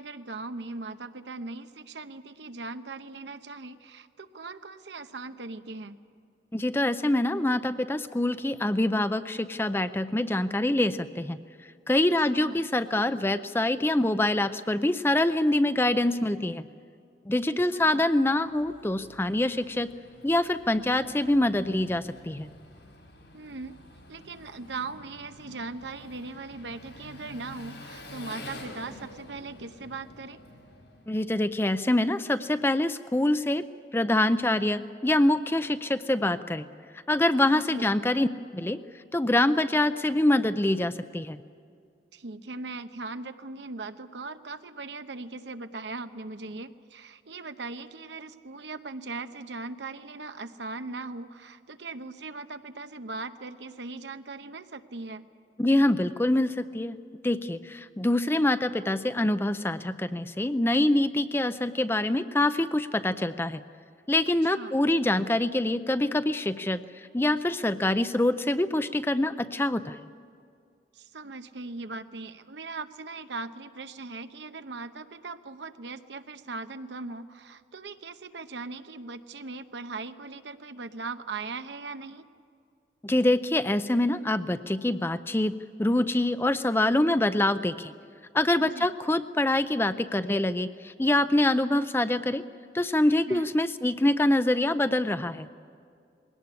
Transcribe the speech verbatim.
अगर गांव में माता-पिता नई शिक्षा नीति की जानकारी लेना चाहें, तो कौन-कौन से आसान तरीके हैं? जी, तो ऐसे में ना माता-पिता स्कूल की अभिभावक शिक्षा बैठक में जानकारी ले सकते हैं। कई राज्यों की सरकार वेबसाइट या मोबाइल ऐप्स पर भी सरल हिंदी में गाइडेंस मिलती है। डिजिटल साधन ना हो तो स्थानीय शिक्षक या फिर पंचायत से भी मदद ली जा सकती है। हम्म, लेकिन गांव में ऐसी जानकारी देने वाली बैठकें अगर ना हो, तो माता-पिता सबसे पहले किससे बात करें? जी, तो देखिए ऐसे में ना सबसे पहले स्कूल से प्रधानाचार्य या मुख्य शिक्षक से बात करें। अगर वहां से जानकारी नहीं मिले तो ग्राम पंचायत से भी मदद ली जा सकती है। ठीक है, मैं ध्यान रखूंगी इन बातों का और काफी बढ़िया तरीके से बताया आपने मुझे ये। ये बताइए कि अगर स्कूल या पंचायत से जानकारी लेना आसान ना हो, तो क्या दूसरे माता-पिता से बात करके सही जानकारी मिल सकती है? जी हाँ, बिल्कुल मिल सकती है। देखिए, दूसरे माता-पिता से अनुभव साझा करने से नई नीति के असर के बारे में काफ़ी कुछ पता चलता है। लेकिन ना अच्छा, पूरी जानकारी के लिए कभी-कभी शिक्षक या फिर सरकारी स्रोत से भी पुष्टि करना अच्छा होता है। समझ गई ये बातें। मेरा आपसे ना एक आखिरी प्रश्न है कि अगर माता-पिता बहुत व्यस्त या फिर साधन कम हो, तो वे कैसे पहचाने कि बच्चे में पढ़ाई को लेकर कोई बदलाव आया है या नहीं? जी देखिए, ऐसे में ना आप बच्चे की बातचीत, रुचि और सवालों में बदलाव देखें। अगर बच्चा जी। खुद पढ़ाई की बातें करने लगे या अपने अनुभव साझा करे, तो समझे कि उसमें सीखने का नज़रिया बदल रहा है।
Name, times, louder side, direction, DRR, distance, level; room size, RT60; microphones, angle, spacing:
voice 1, 0.0-6.0 12.0-12.6 17.5-18.0 23.3-23.8 24.1-30.4 37.5-37.9 42.1-55.2 64.3-64.7 70.9-82.3 88.6-88.9 93.3-93.5, right 3 dB, 75° right, 10 dB, 0.9 m, -39 dB
voice 2, 6.5-11.4 11.9-16.6 17.3-19.9 20.2-22.5 31.1-33.6 33.9-36.7 37.1-38.3 38.5-38.8 39.1-41.4 55.6-57.0 57.2-63.6 64.1-70.0 83.0-87.9 88.3-92.4 92.7-95.5, left 1 dB, 15° left, 12 dB, 0.5 m, -25 dB
Engine, 18.0-31.6, left 1 dB, 75° left, 4.9 m, -48 dB
21.5 x 18.0 x 9.5 m, 2.3 s
head